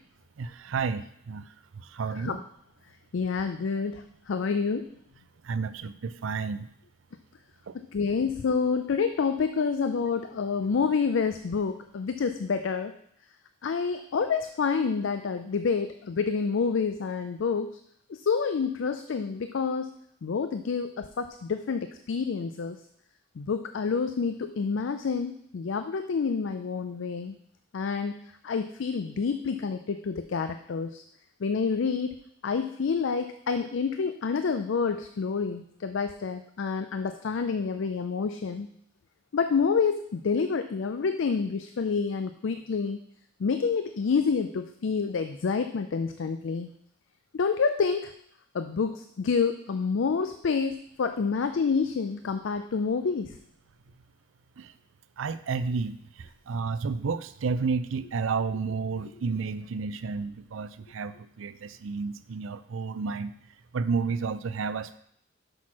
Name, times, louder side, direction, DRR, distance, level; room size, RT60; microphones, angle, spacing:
voice 1, 0.4-2.4 5.4-6.7 7.7-7.8 54.6-54.7 55.2-63.4 63.7-65.0, right 5 dB, 75° right, 14 dB, 0.5 m, -31 dB
voice 2, 3.1-4.9 7.9-12.9 13.6-17.7 18.1-19.9 20.2-22.8 23.4-27.4 27.7-31.0 31.4-32.1 32.4-38.7 39.3-43.0 43.4-46.7 47.3-48.1 48.5-53.4, left 5 dB, 70° left, 9 dB, 0.4 m, -28 dB
6.2 x 5.8 x 6.2 m, 0.71 s
head